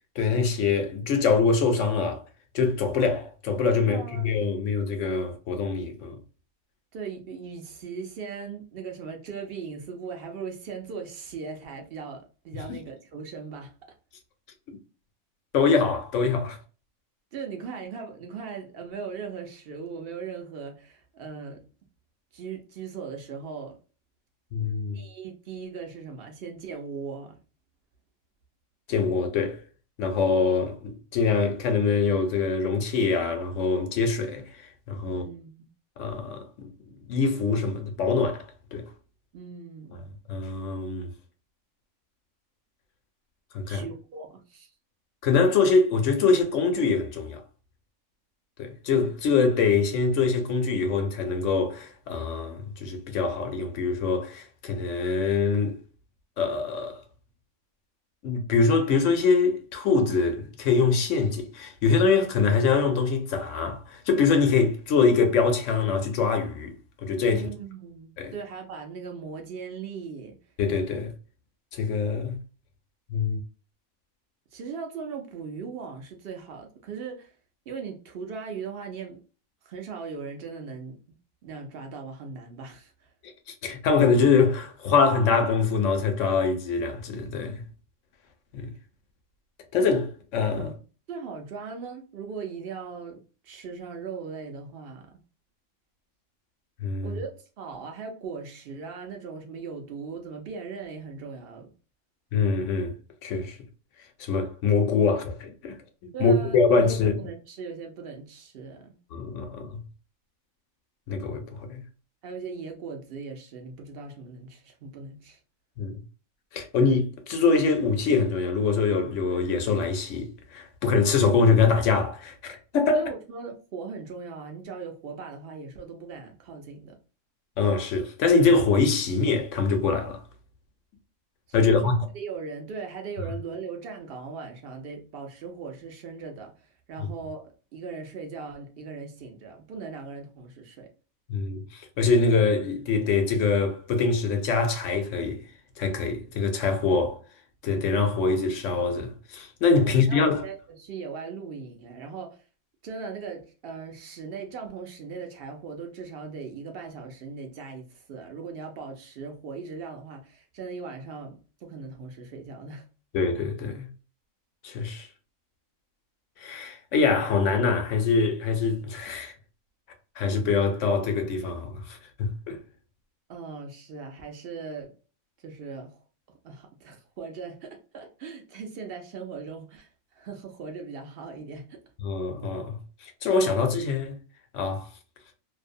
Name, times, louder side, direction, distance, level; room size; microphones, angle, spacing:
voice 1, 0.2-2.2 2.5-6.2 12.7-12.8 14.7-14.8 15.5-16.6 24.5-25.0 28.9-29.6 30.0-35.2 36.0-36.7 37.1-38.5 38.7-38.9 40.3-41.1 43.5-43.9 45.2-47.4 48.6-55.8 56.4-57.0 58.2-66.7 67.0-67.5 68.2-68.3 70.6-71.1 71.7-72.4 73.1-73.4 83.2-87.6 88.5-88.7 89.7-90.7 96.8-97.2 102.3-102.9 103.2-103.6 104.2-105.8 106.0-107.2 109.1-109.8 111.1-111.8 115.8-116.0 116.5-123.1 127.6-130.2 131.5-131.9 137.0-137.1 141.3-145.4 145.8-147.2 147.6-150.4 163.1-163.9 164.6-165.1 166.4-169.3 170.2-172.6 182.0-182.8 183.2-184.2 184.5-184.9, left 4 dB, 65° left, 1.0 m, -24 dB
voice 2, 3.8-4.3 6.9-13.7 17.3-21.6 22.3-23.8 24.9-27.4 35.0-35.7 39.3-40.0 43.7-44.7 67.3-70.4 74.5-77.3 77.7-79.2 79.6-81.0 81.4-82.9 90.6-90.7 91.1-95.1 97.0-101.7 106.1-109.0 112.2-115.4 122.9-127.0 131.6-140.9 149.8-152.4 152.8-162.8 173.3-174.9 175.4-176.0 176.3-181.8, right 5 dB, 55° right, 0.7 m, -39 dB
2.6 x 2.1 x 2.5 m
omnidirectional pair, 1.4 m